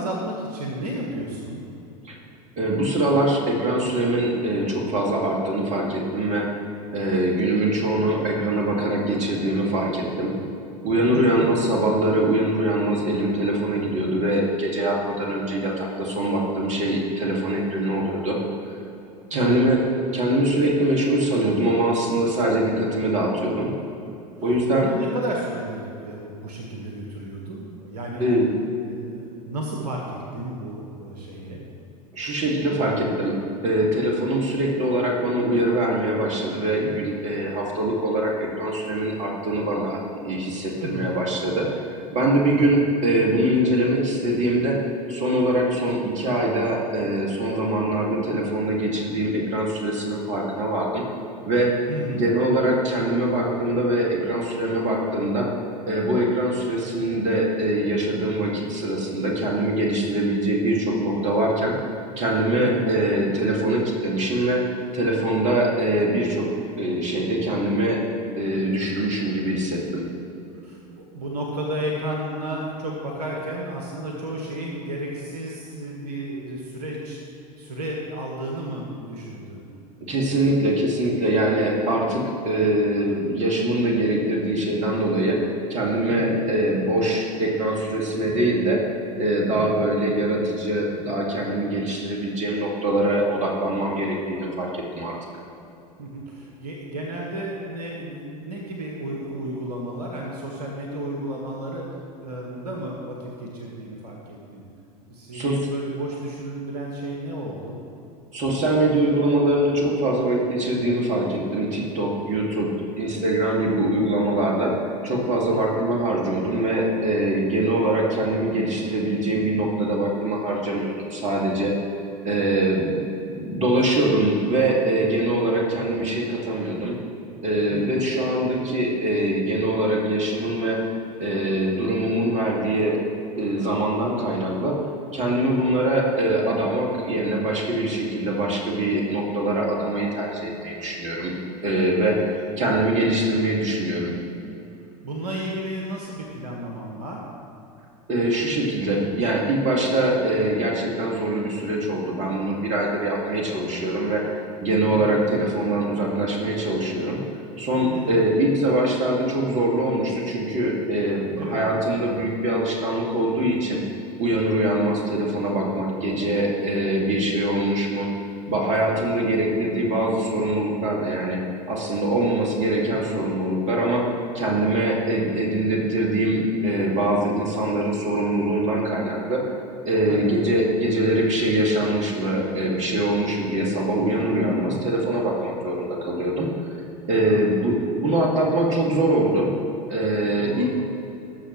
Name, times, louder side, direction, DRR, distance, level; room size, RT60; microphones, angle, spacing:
voice 1, 0.0-1.6 7.8-8.1 11.1-11.5 19.2-19.6 24.7-28.2 28.8-31.6 32.7-33.1 40.8-41.1 42.5-42.8 51.9-52.2 62.6-62.9 70.6-77.2 77.6-79.6 80.5-80.8 86.1-86.4 89.5-89.9 96.0-101.9 102.2-104.7 105.1-107.8 113.8-113.9 115.5-115.8 122.7-122.8 125.4-125.5 127.7-128.0 135.6-135.7 142.3-142.4 145.0-147.3 154.8-155.1 157.9-158.2 161.4-161.6 172.3-172.4 180.1-180.4 183.5-183.6 187.3-187.6 190.3-190.7, right 1 dB, 70° right, -1 dB, 1.5 m, -32 dB
voice 2, 2.6-6.5 6.9-10.3 10.8-18.4 19.3-19.8 20.1-23.7 24.4-24.9 28.2-28.5 32.1-33.4 33.6-40.0 40.2-44.8 45.1-51.0 51.5-51.7 52.1-55.5 55.9-61.7 62.2-64.6 64.9-68.0 68.4-70.1 80.1-85.4 85.7-88.8 89.2-95.1 105.3-105.6 108.3-112.7 113.0-121.7 122.2-123.1 123.3-127.0 127.4-130.8 131.2-133.0 133.4-134.8 135.1-141.3 141.6-142.2 142.6-144.1 148.1-154.2 154.6-157.2 157.6-163.8 164.2-168.1 168.5-171.4 171.7-174.0 174.3-179.4 179.8-186.5 187.1-189.5 189.9-190.7, right 1 dB, 35° right, -1 dB, 2.3 m, -23 dB
18.5 x 6.8 x 3.2 m, 2.8 s
figure-of-eight pair, 80°, 21 cm